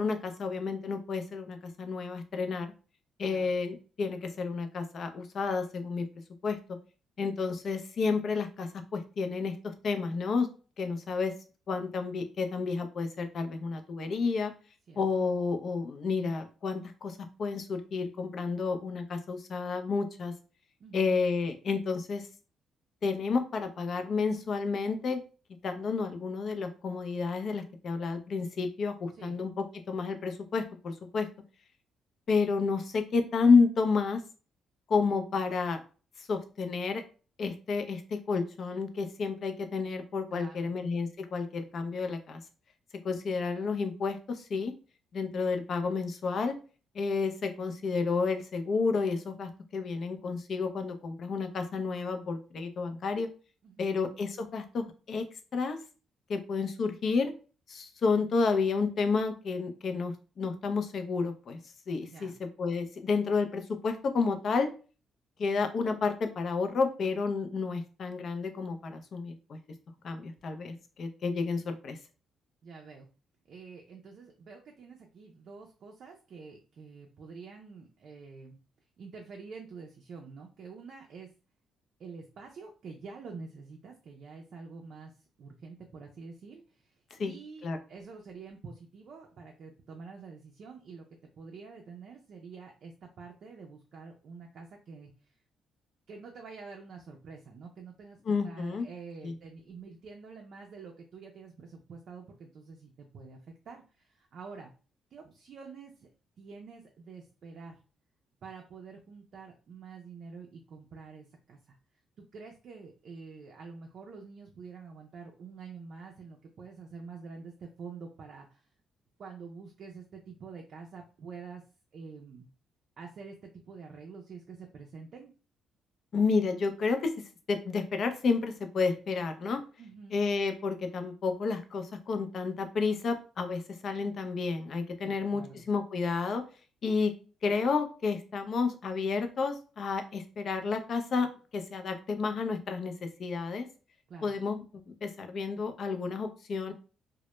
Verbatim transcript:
Una casa obviamente no puede ser una casa nueva a estrenar, eh, tiene que ser una casa usada según mi presupuesto. Entonces, siempre las casas, pues, tienen estos temas, ¿no? Que no sabes cuán tan vie qué tan vieja puede ser tal vez una tubería, Cierto. o o mira, cuántas cosas pueden surgir comprando una casa usada, muchas. Ujú. Eh, entonces, tenemos para pagar mensualmente, quitándonos alguno de las comodidades de las que te hablaba al principio, Sí. ajustando un poquito más el presupuesto, por supuesto, pero no sé qué tanto más como para sostener este este colchón que siempre hay que tener por cualquier Claro. emergencia y cualquier cambio de la casa. ¿Se consideraron los impuestos? Sí, dentro del pago mensual, eh, se consideró el seguro y esos gastos que vienen consigo cuando compras una casa nueva por crédito bancario, Ujú. pero esos gastos extras que pueden surgir son todavía un tema que que no no estamos seguros, pues, si si Ya. se puede si dentro del presupuesto como tal, queda una parte para ahorro, pero n no es tan grande como para asumir, pues, estos cambios, tal vez, que que lleguen sorpresa. Ya veo. Eh, entonces, veo que tienes aquí dos cosas que que podrían, eh, interferir en tu decisión, ¿no? Que una es el espacio, que ya lo necesitas, que ya es algo más urgente, por así decir, Sí, y claro. eso sería en positivo para que tomaras la decisión, y lo que te podría detener sería esta parte de buscar una casa que que no te vaya a dar una sorpresa, ¿no? Que no tengas que estar, Ujú, eh, sí. teni invirtiéndole más de lo que tú ya tienes presupuestado, porque entonces sí te puede afectar. Ahora, ¿qué opciones tienes de esperar para poder juntar más dinero y comprar esa casa? ¿Tú crees que, eh, a lo mejor los niños pudieran aguantar un año más en lo que puedes hacer más grande este fondo para cuando busques este tipo de casa puedas, em, hacer este tipo de arreglos si es que se presenten? Mira, yo creo que si s de de esperar siempre se puede esperar, ¿no? Ujú. Eh, porque tampoco las cosas con tanta prisa a veces salen tan bien, hay que De tener acuerdo. muchísimo cuidado, y creo que estamos abiertos a esperar la casa que se adapte más a nuestras necesidades. Claro. Podemos empezar viendo algunas opciones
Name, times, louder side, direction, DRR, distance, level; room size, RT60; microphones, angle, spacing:
voice 1, 0.0-2.7 3.2-6.1 6.4-6.6 7.2-10.5 10.8-11.3 11.7-14.5 15.0-20.3 20.9-22.3 23.0-25.2 25.6-31.3 32.3-34.2 34.9-35.8 36.2-37.0 37.4-42.4 43.0-44.7 45.1-46.6 46.9-53.3 53.8-55.3 55.5-55.8 56.3-57.3 57.7-61.6 61.9-64.7 65.4-69.6 70.0-72.0 87.1-87.3 87.6-87.8 98.3-98.9 99.2-99.3 126.1-129.6 130.1-135.4 135.7-136.4 136.8-137.1 137.4-141.3 141.5-143.7 144.2-146.7, left 4 dB, 55° left, 6 dB, 0.4 m, -30 dB
voice 2, 20.8-21.2 29.1-29.4 40.3-40.7 53.6-54.0 62.0-62.4 72.6-73.1 73.5-78.6 79.0-81.3 82.0-85.1 85.4-91.1 91.4-95.4 96.1-104.7 105.1-106.1 106.4-107.8 108.4-111.8 112.2-118.7 119.2-121.6 121.9-122.5 123.0-125.3 129.8-130.2 135.0-135.6 144.1-144.3, right 5 dB, 60° right, 1 dB, 0.4 m, -47 dB
2.0 x 2.0 x 2.9 m, 0.36 s
cardioid pair, 90°, 0 cm